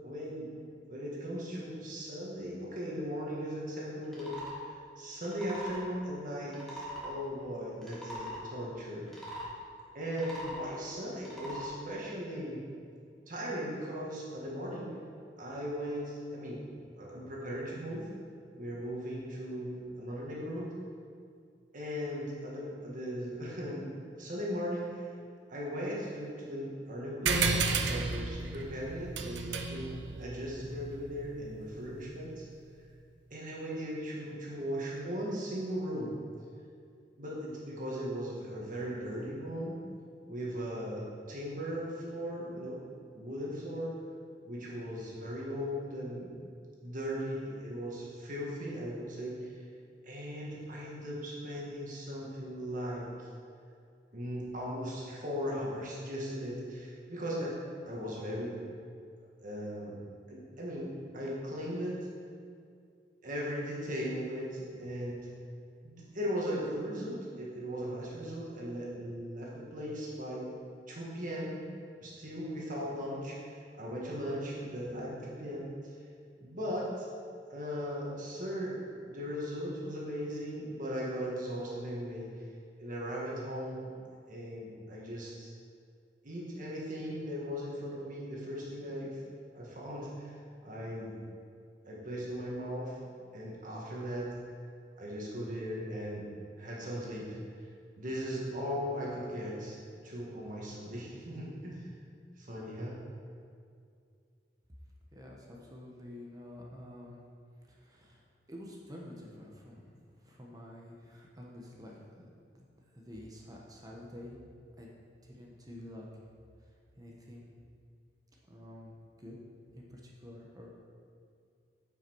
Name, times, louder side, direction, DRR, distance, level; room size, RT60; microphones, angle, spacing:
voice 1, 0.0-0.5 0.9-4.4 4.6-9.0 9.9-12.6 13.3-14.9 15.4-18.1 18.5-20.7 21.7-25.1 25.5-32.5 33.3-36.2 37.2-39.8 40.3-42.8 43.1-43.9 44.5-46.4 46.8-49.6 50.0-53.3 54.1-57.6 57.9-58.6 59.4-60.0 60.3-60.9 61.1-62.0 63.2-65.2 65.8-70.5 70.9-71.6 72.0-75.7 76.4-77.1 77.5-82.4 82.8-83.9 84.3-85.5 86.2-89.2 89.5-90.4 90.6-91.2 91.9-93.0 93.3-94.4 95.0-96.3 96.6-97.4 98.0-101.9 102.4-103.0, equal, 50° right, -4 dB, 1.7 m, -38 dB
sound 1, 4.0-4.6 5.2-5.8 6.5-7.1 7.7-8.4 9.1-9.5 10.1-10.6 11.2-11.7, equal, ahead, 1.9 m, -41 dB
sound 2, 27.3-32.2, right 4 dB, 70° right, 0.7 m, -33 dB
voice 2, 105.1-107.2 107.7-108.2 108.5-110.0 110.2-112.6 112.9-114.4 114.8-114.9 115.2-116.1 117.0-117.6 118.5-119.4 119.7-120.7, left 1 dB, 20° right, -2 dB, 1.1 m, -49 dB
9.6 x 5.8 x 4.6 m, 2.3 s
head